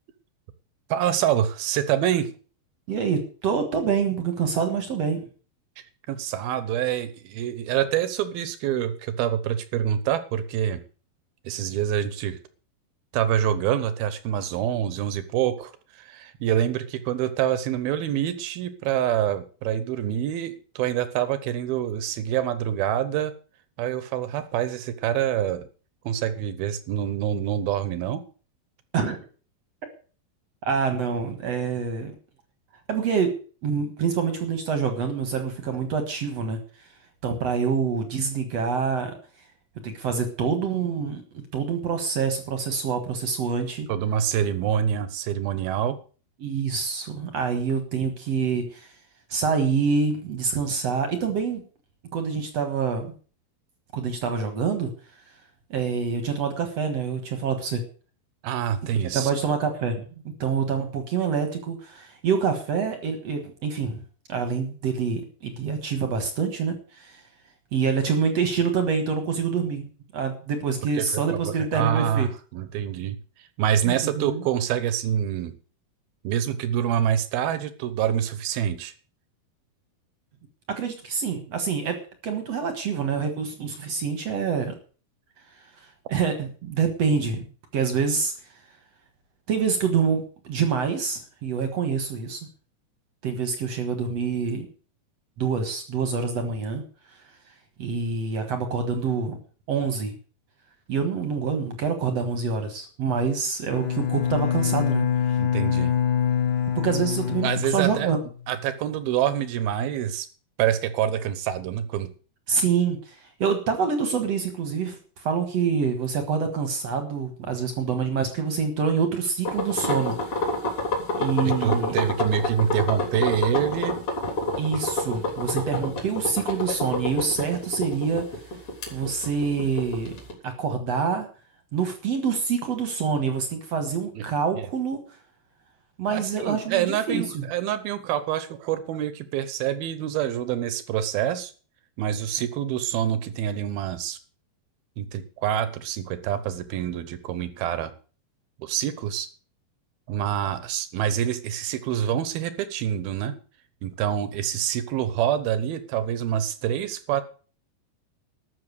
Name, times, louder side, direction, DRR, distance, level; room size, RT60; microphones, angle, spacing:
voice 1, 0.9-2.3 6.1-10.8 11.5-12.4 13.1-23.3 23.8-25.7 26.0-28.2 43.9-46.0 58.4-59.3 70.9-73.2 73.6-75.6 76.2-78.9 105.4-105.9 107.4-108.1 108.5-110.3 110.6-112.1 121.5-124.0 134.2-134.3 134.6-134.7 136.1-141.5 142.0-144.2 145.0-147.9 148.6-149.3 150.1-153.3 153.8-157.2, right 10 dB, 75° right, 13 dB, 2.7 m, -26 dB
voice 2, 2.9-5.3 28.9-29.2 30.6-32.2 32.9-33.4 33.6-36.6 37.2-39.1 39.8-43.9 46.4-48.9 49.3-51.6 52.1-53.1 53.9-54.9 55.7-57.8 59.1-64.0 64.3-67.2 67.7-69.9 70.1-72.3 73.8-74.4 80.7-82.0 82.2-84.7 85.8-87.5 87.7-88.3 89.5-92.4 93.2-94.7 95.4-96.8 97.8-99.4 99.7-100.2 100.9-105.4 106.8-108.2 112.5-120.4 121.2-122.0 124.6-128.3 128.9-130.1 130.4-131.3 131.7-135.0 136.0-137.4, right 6 dB, 55° right, 7 dB, 2.1 m, -26 dB
Bowed string instrument, 103.7-108.4, left 8 dB, 70° left, 1.1 m, -25 dB
sound 1, 119.4-130.3, left 1 dB, 35° left, 4.1 m, -27 dB
12.5 x 6.8 x 8.1 m, 0.40 s
omnidirectional pair, 4.5 m